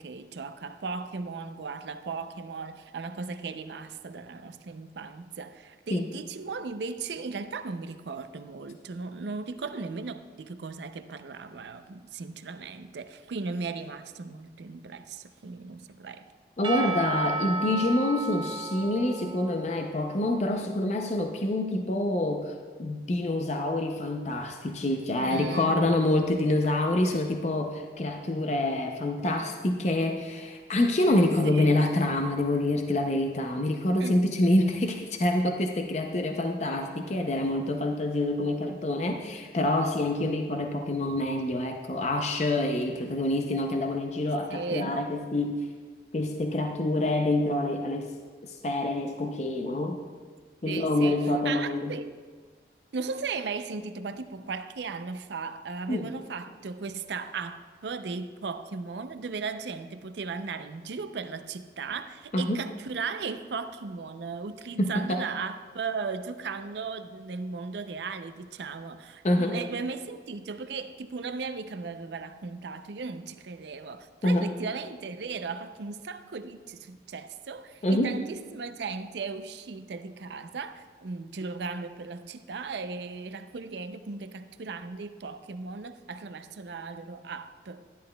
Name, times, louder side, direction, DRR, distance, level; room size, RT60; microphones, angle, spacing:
voice 1, 0.0-16.3 25.2-25.8 31.4-31.8 34.0-34.2 44.5-45.0 50.6-52.2 52.9-87.9, right 4 dB, 75° right, 10 dB, 0.5 m, -37 dB
voice 2, 16.6-22.5 22.8-45.6 46.1-48.1 48.4-50.0 50.6-51.9 55.9-56.1 62.3-62.6 64.8-65.2 69.2-69.5 74.2-74.5 77.8-78.1, left 1 dB, 40° left, 4 dB, 0.5 m, -26 dB
Percussion / Church bell, 16.6-20.6, right 3 dB, 25° right, 0.5 m, -34 dB
12.5 x 10.5 x 2.2 m, 1.5 s
head